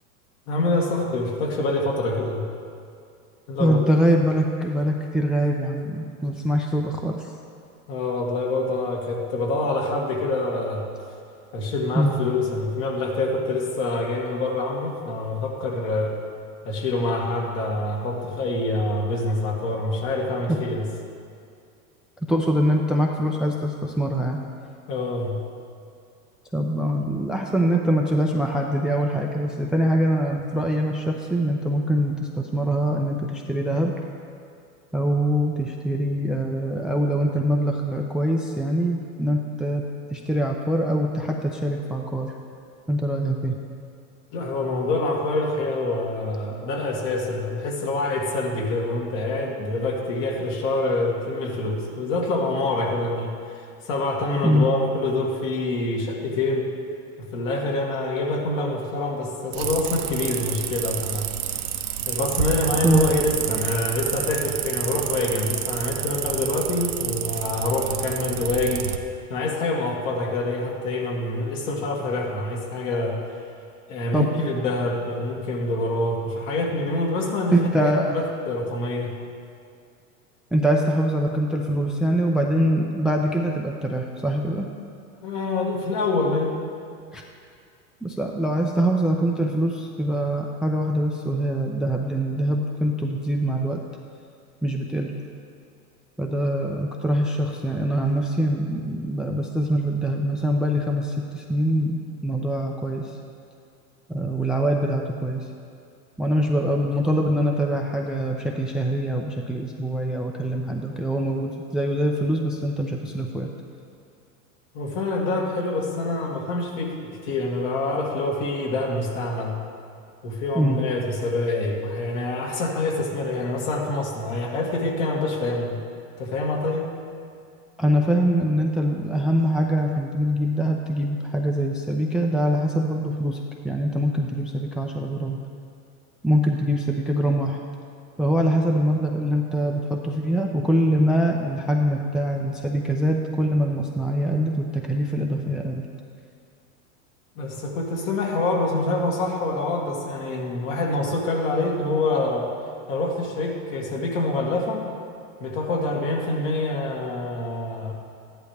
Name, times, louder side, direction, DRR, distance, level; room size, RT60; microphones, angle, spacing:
voice 1, 0.5-2.4 3.5-3.8 7.9-10.9 11.5-16.1 16.6-20.9 24.9-25.4 44.3-56.7 57.3-61.3 62.1-68.9 69.3-73.2 73.9-79.1 85.2-86.5 114.7-119.6 120.2-125.8 126.2-126.9 147.4-152.5 152.9-154.8 155.4-157.9, left 2 dB, 60° left, -1 dB, 2.4 m, -26 dB
voice 2, 3.6-7.3 11.9-12.1 20.5-20.6 22.3-24.4 26.5-33.9 34.9-39.8 40.1-42.3 42.9-43.6 54.4-54.7 62.8-63.0 74.1-74.3 77.5-78.2 80.5-84.7 87.1-87.2 88.0-93.8 94.6-95.1 96.2-103.0 104.1-105.5 106.2-113.5 120.6-120.8 127.8-133.4 133.6-135.4 136.2-137.6 138.2-145.8, equal, ahead, 1 dB, 0.5 m, -23 dB
sound 1, 59.5-69.0, right 11 dB, 75° right, 0.9 m, -29 dB
13.5 x 11.0 x 3.3 m, 2.4 s
hypercardioid pair, 110°, 44 cm